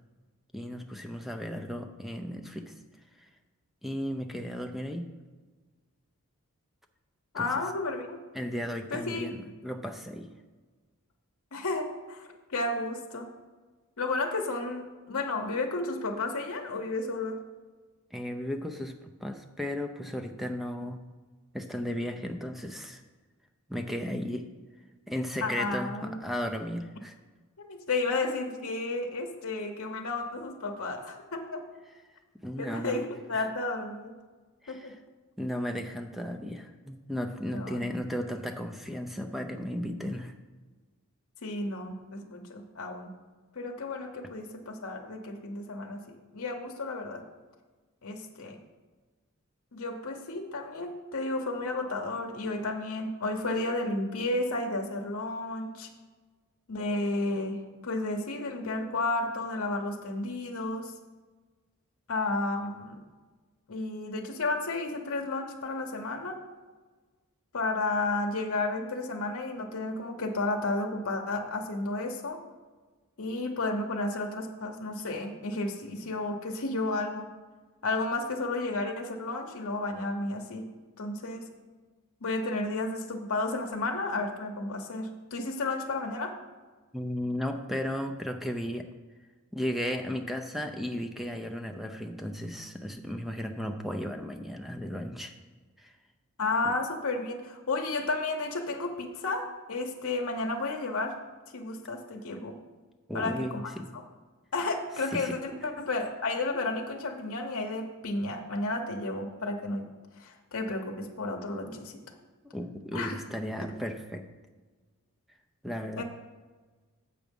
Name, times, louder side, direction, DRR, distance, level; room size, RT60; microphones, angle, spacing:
voice 1, 0.5-2.7 3.8-5.0 7.4-7.5 8.3-10.3 18.1-18.9 19.2-21.0 21.5-23.0 23.7-24.4 25.1-27.1 32.4-33.0 33.3-33.5 34.6-34.9 35.4-40.3 86.9-88.8 89.5-95.3 103.1-103.9 105.3-105.4 112.5-114.2 115.6-116.0, equal, ahead, 5 dB, 0.5 m, -35 dB
voice 2, 7.3-8.2 8.9-9.3 11.5-13.3 14.0-17.4 25.4-26.2 27.6-31.6 32.6-34.1 34.7-34.9 37.5-37.8 41.4-43.1 43.5-47.2 48.0-48.6 49.7-55.9 56.7-60.9 62.1-63.0 63.7-66.4 67.5-72.4 73.2-77.3 77.8-80.7 81.0-81.5 82.2-86.3 96.4-99.4 99.7-101.1 101.5-102.6 103.1-103.6 103.9-104.0 104.5-109.9 110.1-112.0 112.9-113.2 116.0-116.1, left 2 dB, 65° left, 2 dB, 0.8 m, -32 dB
7.1 x 6.2 x 5.3 m, 1.4 s
head